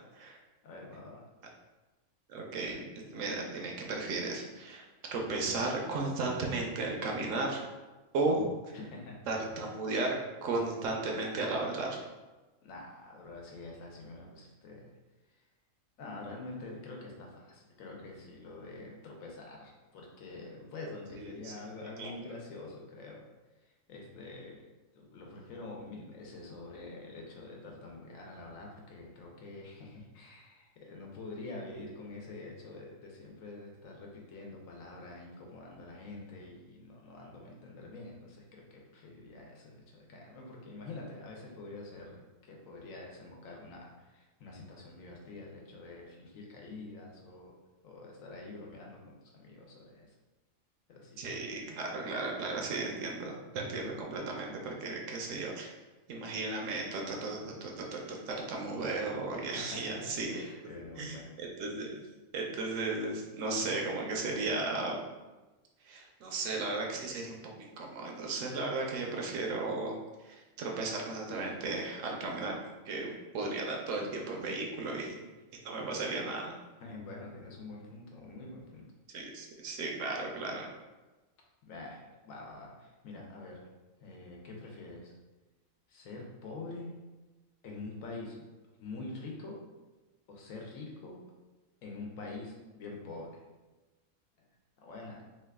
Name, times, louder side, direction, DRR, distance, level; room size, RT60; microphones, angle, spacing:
voice 1, 0.6-1.2 8.7-9.2 12.6-14.9 15.4-15.5 16.0-23.2 23.6-24.7 24.9-47.5 47.8-50.1 50.9-51.4 59.4-61.3 76.8-78.9 81.7-82.0 82.2-83.7 84.0-85.1 85.9-86.9 87.6-88.5 88.8-89.6 90.3-91.2 91.8-93.4 94.8-95.2, left 2 dB, 75° left, -1 dB, 1.1 m, -46 dB
voice 2, 2.3-2.8 3.1-4.8 5.1-7.7 8.1-8.8 9.3-10.2 10.4-11.9 21.2-21.5 22.0-22.1 51.2-55.7 56.1-60.4 61.0-61.9 62.3-65.0 65.8-69.9 70.2-72.6 72.9-75.2 75.5-76.5 79.1-80.7, right 3 dB, 70° right, 0 dB, 0.9 m, -35 dB
3.0 x 2.3 x 3.4 m, 1.2 s
omnidirectional pair, 1.4 m